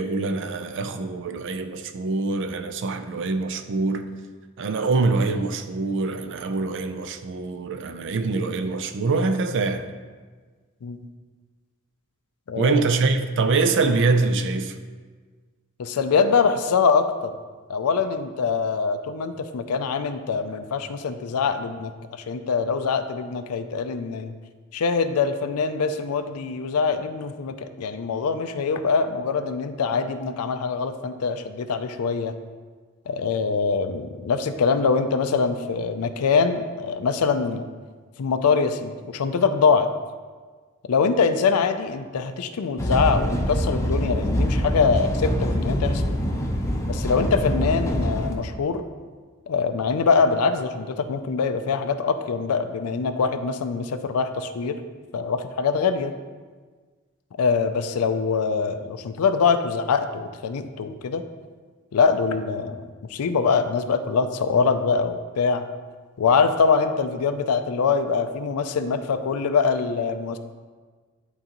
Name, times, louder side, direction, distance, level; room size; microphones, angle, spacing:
voice 1, 0.0-4.0 4.6-9.9 12.6-14.8, right 3 dB, 55° right, 0.4 m, -24 dB
voice 2, 15.8-17.3 17.7-24.3 24.7-32.3 33.1-37.7 38.2-39.9 40.8-46.0 46.9-48.8 49.5-54.8 55.1-56.1 57.4-61.2 61.9-62.8 63.1-65.6 66.2-70.4, left 5 dB, 80° left, 0.4 m, -23 dB
sound 1, 42.8-48.3, equal, 15° left, 0.6 m, -24 dB
11.0 x 3.9 x 3.0 m
head